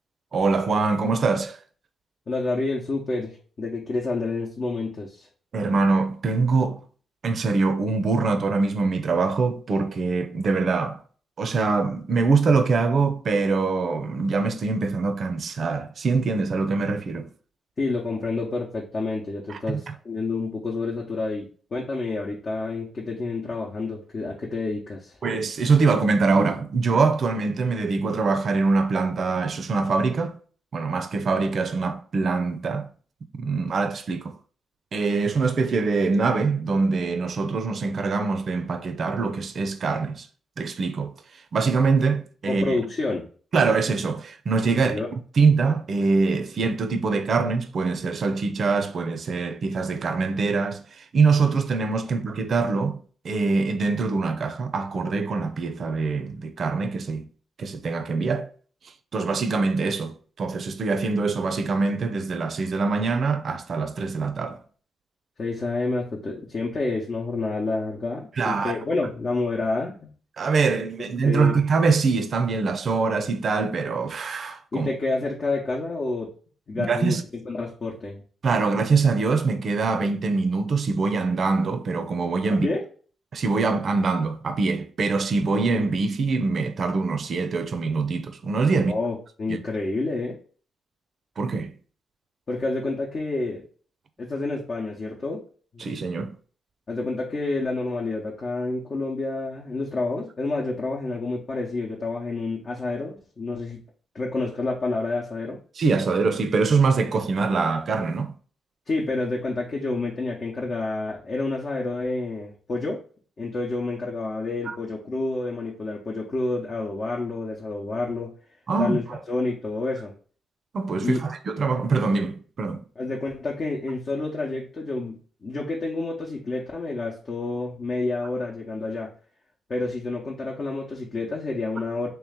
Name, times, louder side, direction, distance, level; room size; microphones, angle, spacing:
voice 1, 0.3-1.6 5.5-6.8 7.2-11.0 11.4-17.3 19.5-19.8 25.2-30.4 30.7-32.9 33.3-34.4 34.9-40.3 40.6-41.1 41.5-42.8 43.5-53.0 53.2-57.3 57.6-58.5 59.1-64.6 68.4-68.8 70.4-74.9 76.8-77.2 78.4-82.7 83.3-88.9 89.5-89.6 91.4-91.7 95.8-96.3 105.8-108.3 118.7-119.2 120.7-122.8, right 4 dB, 55° right, 0.5 m, -24 dB
voice 2, 2.3-5.3 17.8-25.2 42.5-43.3 44.8-45.1 65.4-70.1 71.2-71.6 74.7-76.3 76.7-77.2 77.4-78.2 82.5-82.8 88.8-90.4 92.5-93.7 94.2-95.4 95.7-95.9 96.9-103.8 104.1-105.6 108.9-113.0 113.4-118.3 118.8-120.1 121.0-121.2 123.0-125.2 125.4-129.1 129.7-132.1, left 3 dB, 45° left, 0.8 m, -29 dB
3.2 x 3.0 x 3.5 m
cardioid pair, 85°, 0 cm